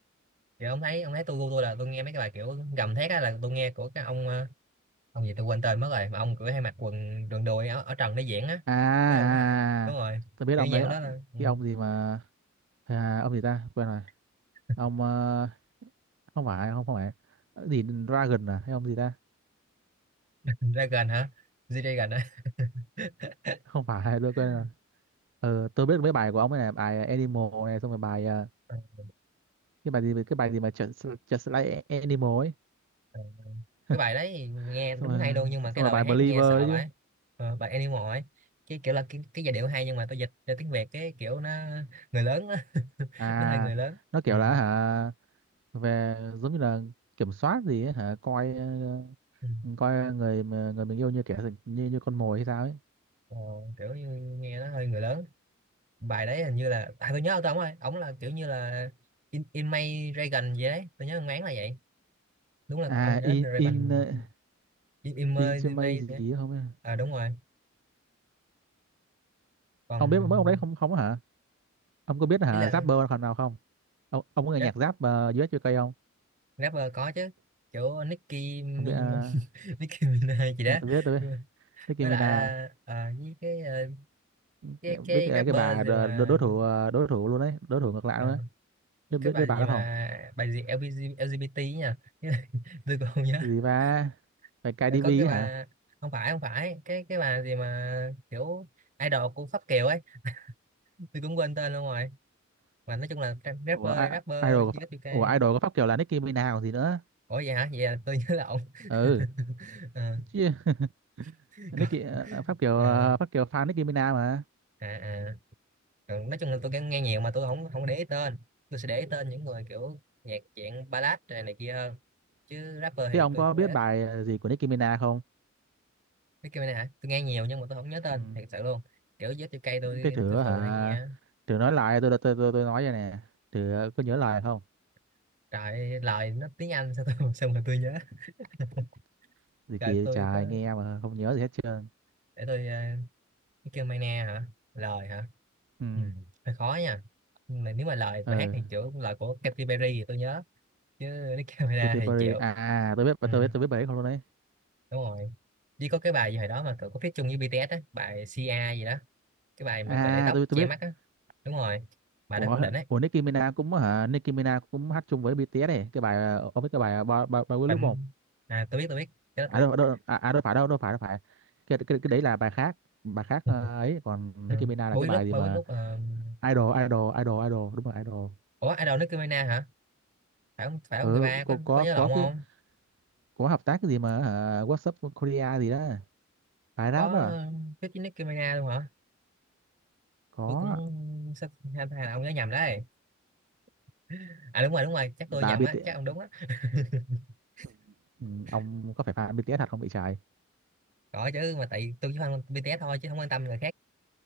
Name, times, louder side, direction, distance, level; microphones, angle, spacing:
voice 1, 0.6-4.5 5.1-8.6 9.1-9.5 9.9-10.2 10.6-11.6 14.7-14.8 20.4-21.3 21.7-23.6 24.3-24.7 28.7-29.1 33.1-33.6 33.9-36.9 37.4-38.3 38.7-44.0 44.3-44.6 49.4-49.7 53.3-55.3 56.0-58.9 59.3-61.8 62.7-64.3 65.0-66.2 66.8-67.4 69.9-70.6 72.5-72.9 74.6-74.7 76.6-77.3 77.7-81.4 81.8-84.0 84.8-86.5 88.2-88.5 89.1-92.0 92.2-93.5 93.8-93.9 94.9-95.6 96.0-98.7 99.0-100.5 101.0-102.2 102.9-105.4 107.3-110.3 111.5-111.9 112.2-113.1 114.8-115.4 116.1-118.4 118.7-120.0 120.2-122.0 122.5-123.8 126.4-128.8 129.2-131.2 135.5-138.9 139.8-140.6 142.4-143.1 143.7-145.3 145.9-147.0 147.5-150.4 151.0-152.4 153.2-153.5 154.9-155.4 155.8-159.0 159.6-160.9 161.4-161.9 162.3-162.8 167.7-168.1 168.5-169.1 169.4-169.7 173.5-173.6 174.5-176.4 178.6-179.7 180.6-182.4 187.0-188.9 190.5-192.9 194.1-197.3 197.6-197.7 198.5-198.6 201.1-203.7, right 2 dB, 40° right, 2.5 m, -31 dB
voice 2, 8.7-9.9 10.4-10.9 11.4-12.2 12.9-14.0 14.8-15.5 16.4-17.1 17.6-19.1 23.7-24.7 25.4-28.5 29.8-32.5 33.9-34.0 35.0-35.5 35.8-36.8 43.2-43.7 44.1-45.1 45.7-46.9 47.2-49.1 49.6-52.8 62.9-64.2 65.4-66.7 70.0-71.2 72.1-73.6 74.1-75.9 78.8-79.4 80.7-81.2 81.9-82.5 84.6-88.4 89.1-89.8 93.4-94.1 94.6-95.5 103.8-104.7 105.1-107.0 108.9-109.3 110.3-110.9 111.7-114.4 123.1-125.2 128.2-128.3 130.0-131.0 131.5-133.2 133.5-134.6 139.7-141.9 145.8-146.1 148.3-148.5 151.9-154.2 159.9-160.7 162.4-167.9 169.5-171.2 171.7-172.7 173.0-175.6 176.4-178.3 181.0-182.3 183.4-186.0 186.8-187.3 190.4-190.8 195.4-196.0 198.2-200.2, right 6 dB, 65° right, 0.4 m, -27 dB
head